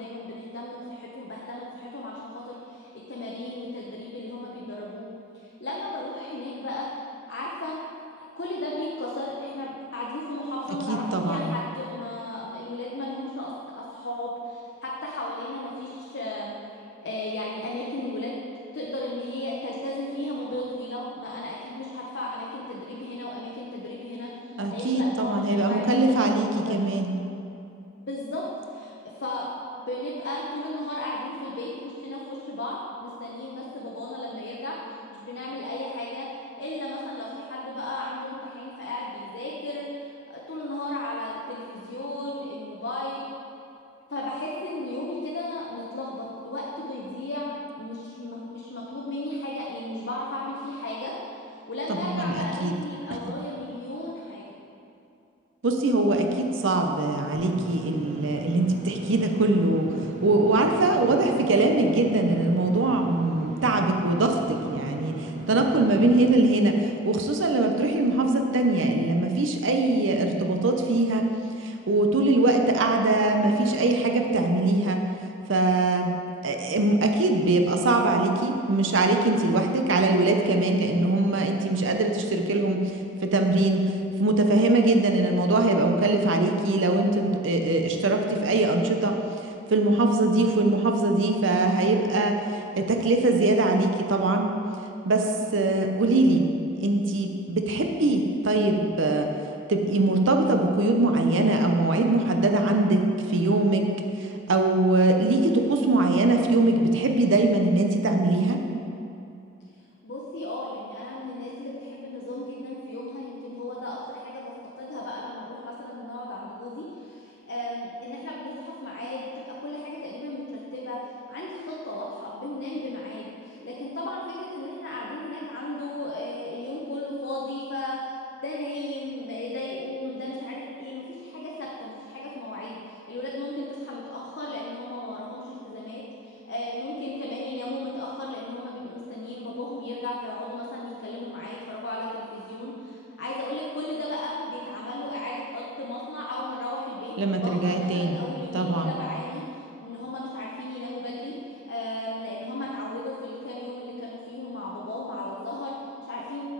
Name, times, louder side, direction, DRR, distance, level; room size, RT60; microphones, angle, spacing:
voice 1, 0.0-5.1 5.3-7.0 7.3-7.9 8.4-16.5 17.0-18.3 18.7-25.9 26.2-27.0 28.0-29.5 29.7-36.3 36.6-43.2 44.1-54.6 110.0-121.0 121.3-128.1 128.4-147.1 147.4-156.4, left 1 dB, 60° left, -4 dB, 0.9 m, -35 dB
voice 2, 10.9-11.5 24.5-27.1 51.9-52.7 55.6-59.9 60.2-71.2 71.6-75.1 75.5-76.1 76.4-82.9 83.2-89.2 89.7-94.5 95.0-96.5 96.8-99.3 99.7-103.9 104.2-108.6 147.2-148.2 148.5-148.9, right 2 dB, 85° right, 4 dB, 0.7 m, -22 dB
Engine / Mechanisms, 57.3-66.3, right 2 dB, 35° right, 0.7 m, -37 dB
8.0 x 7.5 x 4.6 m, 2.7 s
head